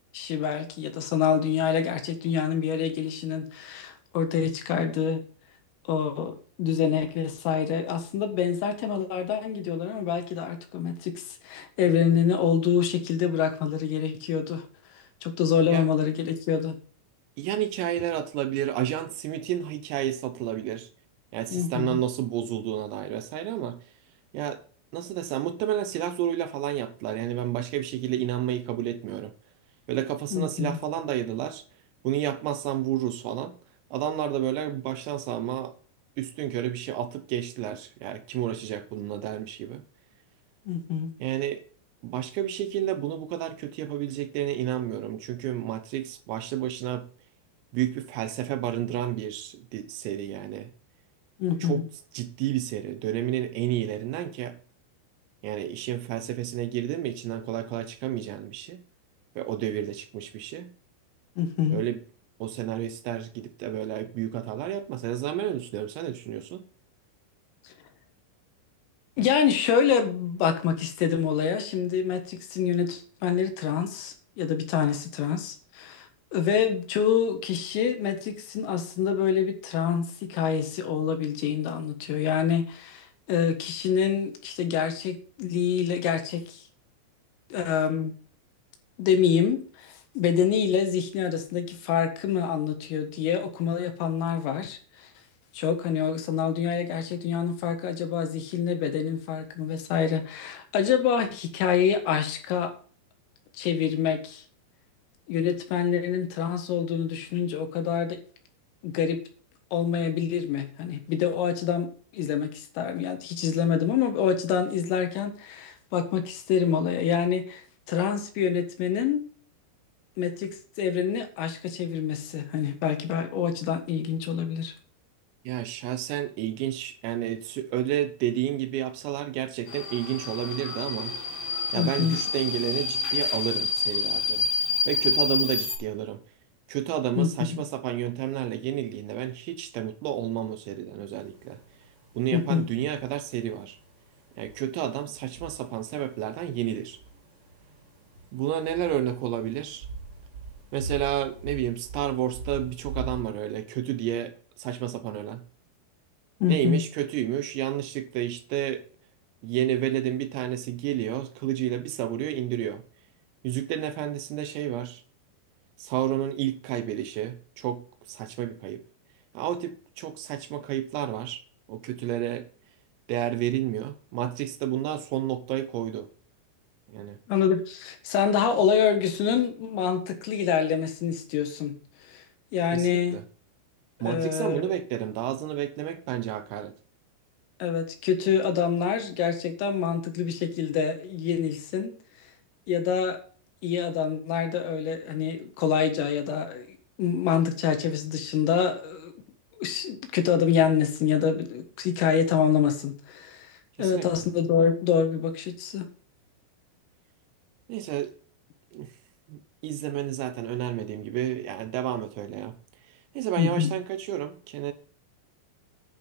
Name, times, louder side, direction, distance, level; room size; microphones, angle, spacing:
voice 1, 0.1-5.2 5.9-14.6 15.2-16.8 21.5-22.0 30.3-30.8 40.7-41.1 51.4-51.9 61.4-61.8 67.7-67.8 69.2-86.6 87.5-88.1 89.0-95.1 95.5-102.7 103.5-104.4 105.3-108.2 108.8-109.2 109.7-119.3 120.2-124.7 131.7-132.2 137.2-137.6 142.3-142.7 156.4-156.8 177.3-181.8 182.0-182.2 182.5-183.2 184.0-184.7 187.6-192.0 192.7-193.2 193.6-199.1 199.6-203.5 203.8-205.9 213.4-213.7, left 8 dB, 80° left, 4.3 m, -26 dB
voice 2, 17.4-20.9 21.3-23.8 24.3-24.6 24.9-29.3 29.9-31.6 32.1-33.6 33.9-35.7 36.2-39.8 41.2-41.6 42.0-47.1 47.7-50.7 51.6-51.8 52.2-54.6 55.4-58.8 59.4-60.7 61.7-62.0 62.4-66.6 125.5-131.2 131.7-134.5 134.9-136.2 136.7-141.6 142.2-143.8 144.4-147.0 148.3-149.9 150.7-154.3 154.6-155.4 156.5-158.9 159.4-162.8 163.4-165.0 165.8-168.8 169.4-171.4 171.7-172.5 173.1-176.1 176.9-177.2 182.7-183.2 184.0-186.7 203.8-204.1 207.7-208.1 208.7-208.9 209.3-212.5 213.2-214.7, right 12 dB, 85° right, 3.8 m, -30 dB
Subway metro underground, 129.7-135.8, left 4 dB, 60° left, 4.9 m, -28 dB
sound 1, 141.1-153.2, right 3 dB, 35° right, 4.9 m, -42 dB
11.0 x 6.4 x 5.7 m
omnidirectional pair, 6.0 m